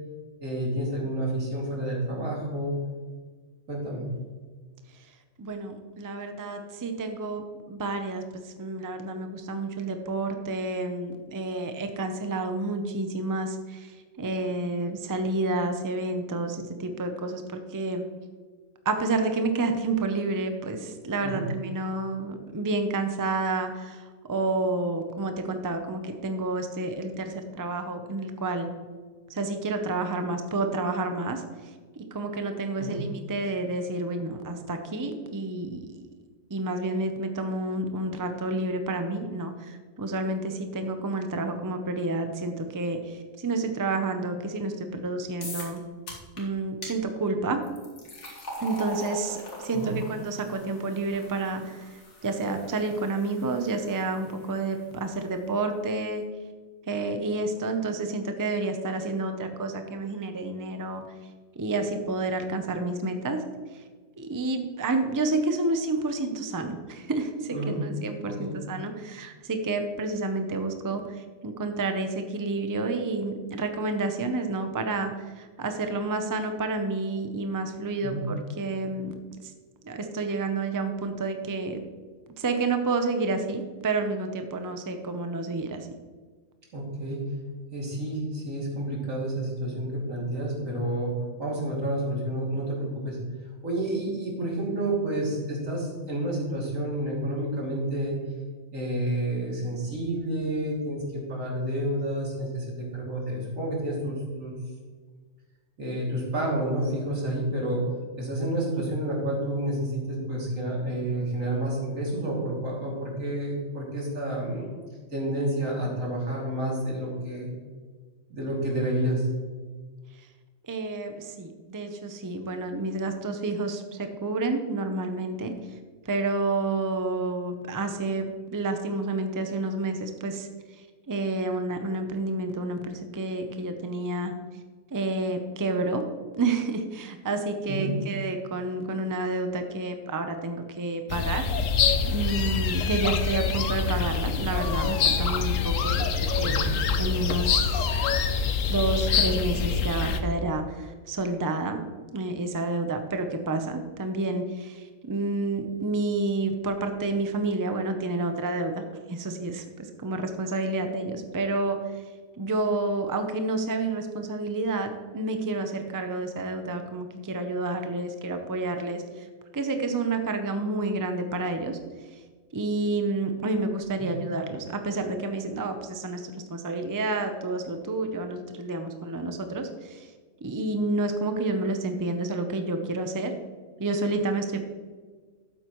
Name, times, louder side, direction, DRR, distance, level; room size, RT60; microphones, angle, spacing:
voice 1, 0.4-2.8 3.7-4.0 21.2-21.5 32.8-33.0 49.7-50.0 67.5-67.8 68.3-68.5 78.0-78.2 86.7-87.3 87.7-93.2 93.6-98.2 98.7-104.6 105.8-107.8 108.2-114.7 115.1-117.5 118.3-119.3 137.7-138.0 146.4-146.7 174.0-174.2, right 1 dB, 85° right, -4 dB, 3.1 m, -29 dB
voice 2, 5.4-18.0 18.8-28.7 29.3-36.1 36.5-45.8 46.4-47.6 48.6-56.2 56.9-61.0 61.6-63.4 63.7-63.8 64.2-79.1 79.4-79.5 79.8-81.8 82.4-85.9 120.2-120.3 120.7-125.5 126.0-134.3 134.9-136.0 136.3-141.5 142.1-146.5 147.0-147.6 148.7-151.8 152.1-158.8 159.1-162.0 162.4-169.3 169.5-171.8 172.1-172.2 172.5-180.1 180.4-183.3 183.8-184.6, right 2 dB, 20° right, 6 dB, 0.6 m, -29 dB
sound 1, 45.4-45.8 46.1-46.4 46.8-46.9 47.6-54.8, left 1 dB, 60° left, 2.1 m, -42 dB
Field Marbaek, 141.1-150.2, left 5 dB, 80° left, 1.1 m, -25 dB
12.5 x 8.4 x 3.1 m, 1.5 s
omnidirectional pair, 1.4 m